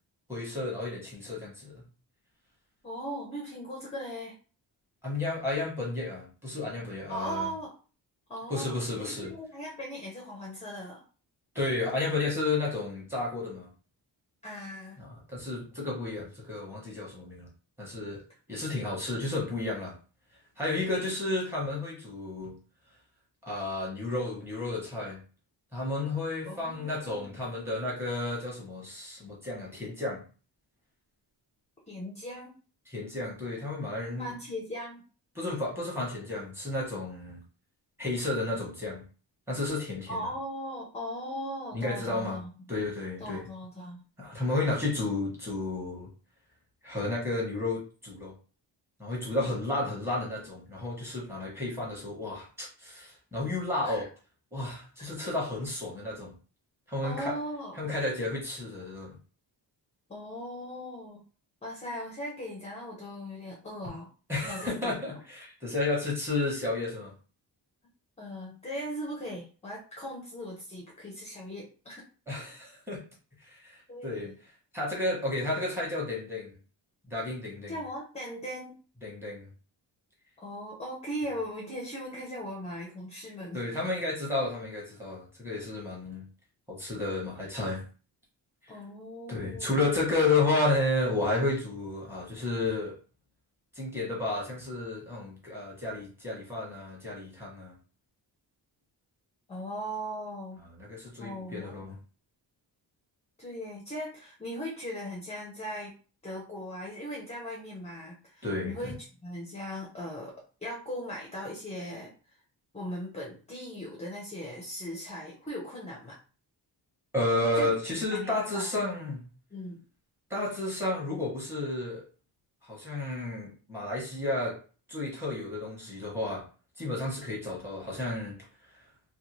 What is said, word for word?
灰色，然后有点青色这样子的。哦，没有听过这个嘞。安阳安阳本叶啊，不是安阳本叶，呃，哦不是不哦，是不是，那个边也是黄黄色的对，安阳本叶是那种炸过的嘛，啊。啊，但是这个不一样，这个我忘记叫什么名了，但是也是挺好吃的，就是很不一样啦。还有一个就是他们会煮啊、牛肉牛肉的菜，他们会放那哦，种他们的那个叫什么什么酱啊，甜酱，岩浆、甜酱，对，他们马来番人茄酱。不是番不是番茄酱，是那种黑色的那种酱，但是是甜甜的，哦哦，懂你应该知道吗？了懂了对对对懂了对，懂了懂了。啊，他们会拿去煮煮和那个牛肉煮咯，然后会煮到很烂很烂的那种，然后就是拿来配饭的时候，哇，然后又辣哦，哇，就是吃到很爽的那种。他们开他们哦开在家会吃的这种。哦，哇塞！我现在给你讲到我都有点饿啊，要再讲吗？等下要去吃宵夜是吗？呃，这件事不可以，我要控制我自己，不可以吃宵夜。对，对，他这个 OK，他这个菜叫 dendeng daging 叫 dendeng 我点点。dendeng，哦，OK，我明天去问看一下我的马来同事们。对，他们应该知道的，他们应该知道的，这个也是蛮好吃的马来菜。对，除了这哦，个的话呢，我还会煮啊，就是经典的吧，像是那种呃家里家里饭啊、家里汤啊，哦，啊那个是最普遍的咯。哦，对耶，这样你会觉得很像在德国啊，因为你在外面嘛，你对，会觉得很像呃，要购买到一些我们本地有的那些食材会有困难嘛？就呃，其实大致啊，上嗯，大致上，如果不是好像马来西亚最特有的东西的话，基本上是可以找到，好像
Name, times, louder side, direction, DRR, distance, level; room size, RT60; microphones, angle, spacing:
voice 1, 0.3-1.8 5.0-7.5 8.5-9.3 11.5-13.7 15.0-17.5 17.8-18.2 18.5-19.9 20.6-22.6 23.4-25.2 25.7-30.2 32.9-34.3 35.3-37.4 38.0-39.0 39.5-40.3 41.7-42.4 42.7-43.5 44.2-46.1 46.8-48.3 49.0-54.1 54.5-56.3 56.9-57.3 57.8-59.1 64.3-67.1 72.3-73.0 73.4-74.3 74.7-76.5 77.1-77.7 79.0-79.5 83.5-86.3 86.7-87.8 89.3-92.9 93.7-97.7 100.8-102.0 108.4-108.9 117.1-119.2 120.3-122.0 122.7-124.6 124.9-126.4 126.8-128.4, left 2 dB, 5° right, -4 dB, 0.9 m, -32 dB
voice 2, 2.8-4.4 7.1-7.7 8.3-11.0 14.4-15.0 21.2-21.3 26.5-27.4 31.9-32.5 34.2-35.0 40.1-42.7 43.2-44.0 49.8-49.9 53.8-54.1 57.0-57.8 60.1-61.2 61.6-64.1 64.4-64.9 68.2-72.0 73.9-74.4 77.7-78.8 80.4-83.9 88.7-89.9 99.5-100.6 101.2-101.9 103.4-105.9 106.2-109.0 109.2-110.3 110.6-112.1 112.7-116.2 117.5-119.0 119.5-119.8, equal, 15° left, -2 dB, 0.5 m, -39 dB
2.5 x 2.3 x 3.0 m, 0.38 s
wide cardioid pair, 180°, 43 cm